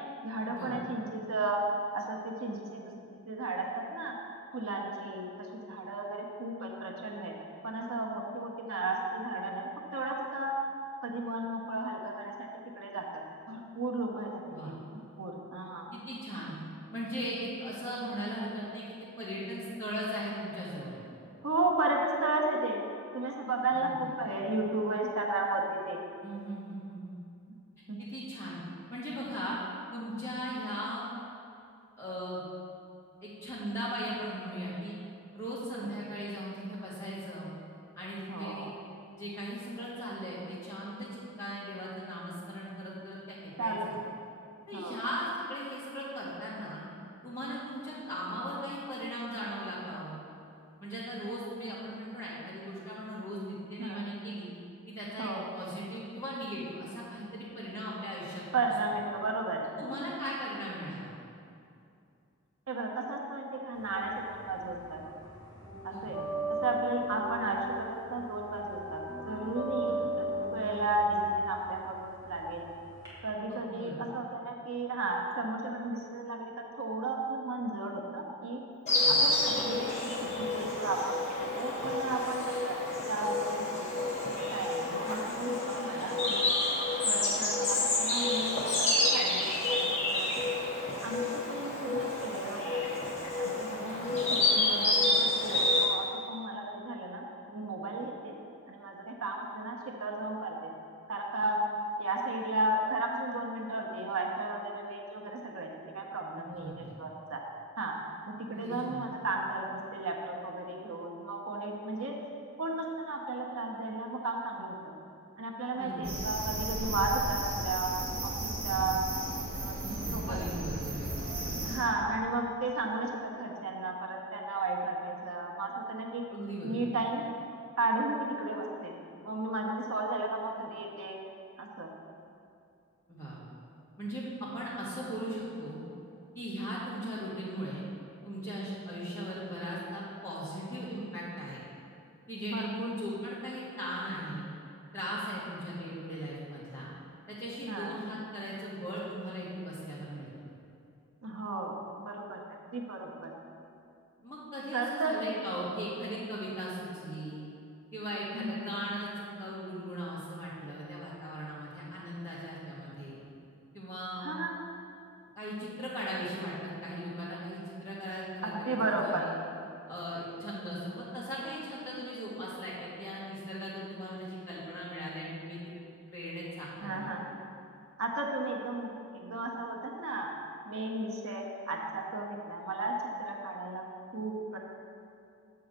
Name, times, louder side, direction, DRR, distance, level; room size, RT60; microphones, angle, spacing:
voice 1, 0.2-1.6 1.9-2.9 3.3-4.1 4.5-7.3 7.6-10.5 11.0-12.5 12.8-13.2 13.5-15.9 21.4-22.8 23.1-26.0 27.9-28.0 35.8-35.9 38.3-38.7 43.6-43.9 44.7-45.0 53.8-54.1 55.2-55.5 58.5-60.0 62.7-65.0 65.8-66.2 66.5-72.6 73.2-78.6 79.1-79.9 80.2-82.8 83.0-84.0 84.5-86.5 87.1-90.5 91.0-93.0 93.4-98.4 98.7-100.7 101.1-101.6 102.0-107.4 107.8-108.0 108.3-112.1 112.6-114.9 115.4-117.9 118.2-119.0 119.6-120.4 121.6-126.2 126.6-127.3 127.8-128.9 129.2-131.2 131.6-131.9 142.5-143.0 147.7-148.0 151.2-153.3 154.7-155.1 158.3-158.6 164.2-164.5 168.4-169.2 176.8-177.2 178.0-180.3 180.7-182.9 183.2-183.8 184.1-184.6, right 2 dB, 75° right, 1 dB, 0.9 m, -34 dB
voice 2, 15.9-16.5 16.9-21.0 23.7-23.9 26.2-27.2 28.0-28.6 28.9-29.6 29.9-31.1 32.0-32.4 33.2-35.0 35.3-37.5 38.0-38.7 39.1-44.0 44.7-46.8 47.2-50.2 50.8-54.5 54.9-58.4 59.8-61.1 65.9-66.3 69.8-70.0 73.5-74.1 79.0-79.3 93.9-94.2 106.4-106.9 108.5-109.1 115.7-116.2 119.8-121.7 126.3-126.9 133.1-133.4 134.0-135.8 136.3-137.8 138.2-141.6 142.3-144.5 144.9-146.9 147.3-150.3 154.2-157.5 157.9-163.2 163.7-164.3 165.4-169.3 169.9-175.7 176.1-177.1, equal, 15° left, -8 dB, 1.8 m, -39 dB
sound 1, 63.8-64.9 65.2-73.1, right 1 dB, 15° right, 1.5 m, -36 dB
Insect, 78.9-95.8, left 2 dB, 30° left, 1.0 m, -29 dB
sound 2, 116.0-121.8, right 1 dB, 45° right, 1.3 m, -35 dB
7.0 x 4.7 x 6.5 m, 2.5 s
head